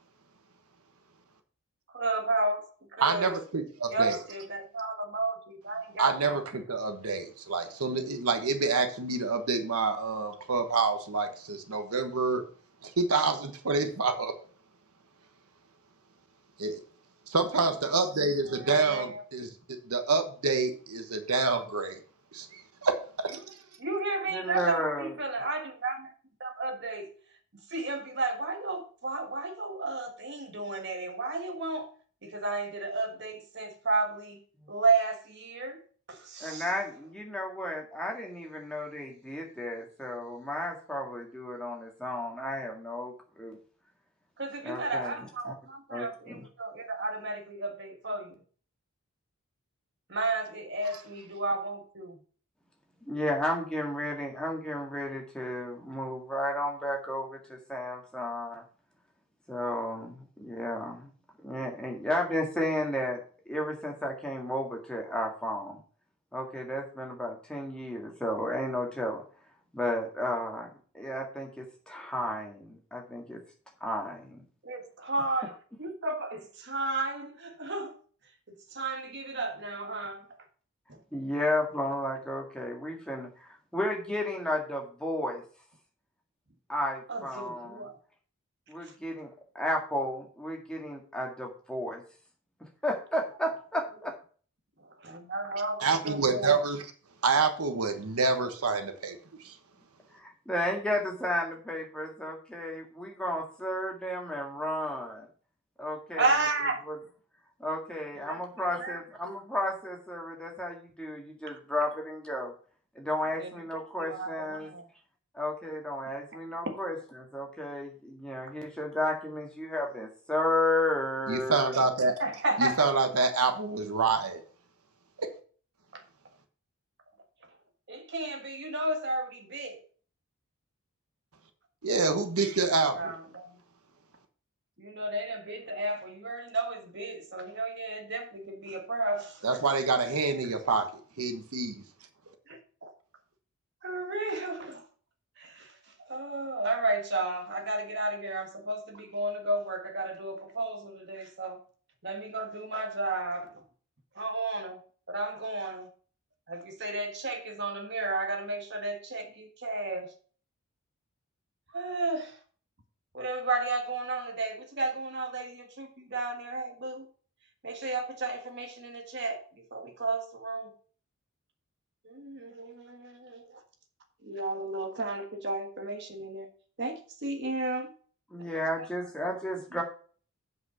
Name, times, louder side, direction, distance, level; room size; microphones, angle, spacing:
voice 1, 1.9-3.4 3.9-6.4 18.4-19.2 23.8-26.1 26.4-27.2 27.5-31.9 32.2-34.4 34.7-36.7 44.4-48.4 50.1-52.2 74.6-78.0 78.5-80.3 80.9-81.0 87.1-88.0 88.8-88.9 94.8-96.6 106.2-106.8 108.2-108.4 108.7-109.0 109.2-109.3 113.4-113.5 114.0-114.8 116.6-116.7 122.2-122.9 125.9-126.0 127.9-129.8 132.9-133.6 134.8-139.5 142.5-142.9 143.8-144.8 145.4-151.6 152.0-153.6 154.1-154.8 155.1-155.9 156.5-160.1 161.7-162.4 163.1-167.1 167.6-170.7 172.0-173.6 174.2-176.5 176.8-177.9 178.8-178.9, right 2 dB, 50° right, 1.7 m, -33 dB
voice 2, 3.0-4.2 6.0-12.4 12.8-14.3 16.6-16.8 17.3-22.0 22.3-23.6 95.8-96.8 97.2-99.2 99.4-99.5 121.3-122.1 122.6-124.4 125.2-125.3 131.8-133.0 139.4-140.9 141.2-141.8, right 4 dB, 90° right, 1.3 m, -27 dB
voice 3, 24.3-25.1 34.6-34.7 36.4-43.6 44.6-45.1 45.5-45.6 45.9-46.5 53.1-58.6 59.5-61.1 61.4-63.2 63.5-65.8 66.3-69.2 69.7-73.4 73.8-74.4 81.1-85.4 86.7-87.8 88.7-92.0 92.6-94.1 100.1-105.3 105.8-106.3 106.9-107.0 107.6-112.5 113.0-114.7 115.3-121.7 178.3-179.8, left 1 dB, 5° left, 1.9 m, -33 dB
7.8 x 5.7 x 6.0 m
head